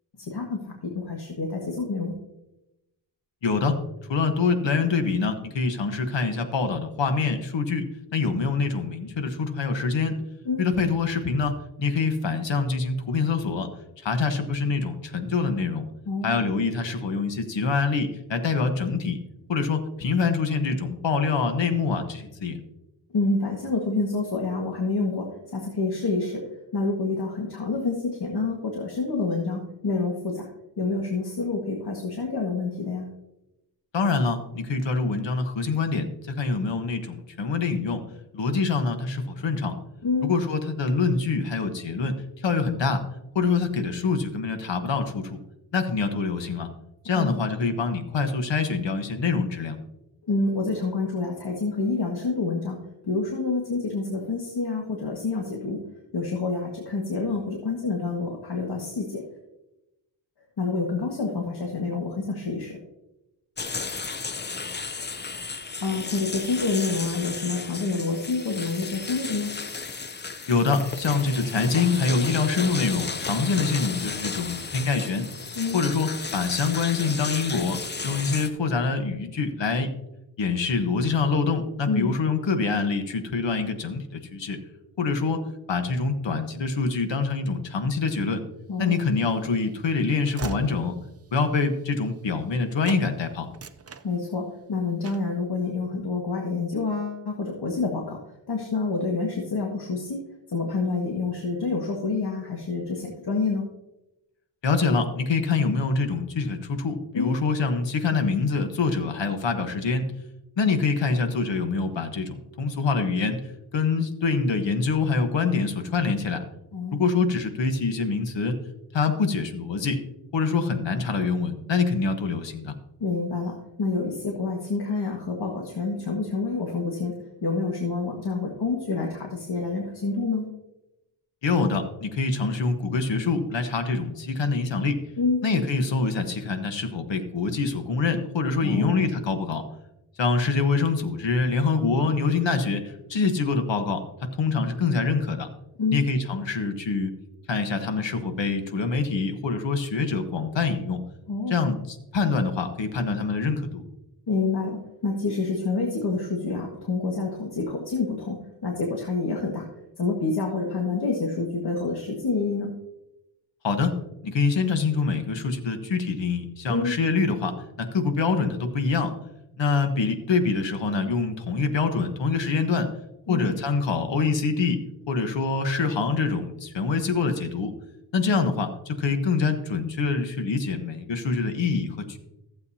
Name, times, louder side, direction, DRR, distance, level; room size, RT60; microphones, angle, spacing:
voice 1, 0.2-2.1 10.4-10.6 16.1-16.4 23.1-26.4 26.7-30.5 30.8-33.1 40.0-40.3 47.1-47.4 50.3-52.8 53.0-55.8 56.1-59.2 60.6-62.8 65.8-69.6 75.5-75.8 81.9-82.1 88.7-89.0 94.0-98.2 98.5-100.2 100.5-103.6 107.1-107.3 116.7-117.0 123.0-130.5 135.2-135.4 138.6-139.1 145.8-146.1 151.3-151.6 154.3-159.7 160.0-162.7 166.7-166.9 173.3-173.6, left 3 dB, 60° left, 0 dB, 1.8 m, -28 dB
voice 2, 3.4-3.8 4.1-10.2 10.6-13.7 14.0-15.9 16.2-19.2 19.5-22.6 33.9-38.0 38.3-39.8 40.2-43.0 43.3-45.4 45.7-46.7 47.0-49.8 70.5-75.3 75.7-79.9 80.4-84.6 85.0-88.4 88.8-90.9 91.3-93.5 104.6-110.1 110.6-113.4 113.7-116.4 116.9-118.6 118.9-120.0 120.3-122.7 131.4-135.0 135.4-139.6 140.2-145.5 145.9-147.1 147.5-151.0 151.5-153.8 163.6-164.0 164.2-169.1 169.6-172.9 173.3-174.8 175.1-177.7 178.1-182.2, left 4 dB, 75° left, 7 dB, 1.3 m, -25 dB
sound 1, 63.6-78.5, left 4 dB, 25° left, 0.5 m, -34 dB
Train / Slam, 88.9-92.6 92.8-93.1 93.4-94.6 95.0-95.4, right 5 dB, 35° right, 0.6 m, -41 dB
15.0 x 7.7 x 2.8 m, 0.91 s
wide cardioid pair, 95°, 44 cm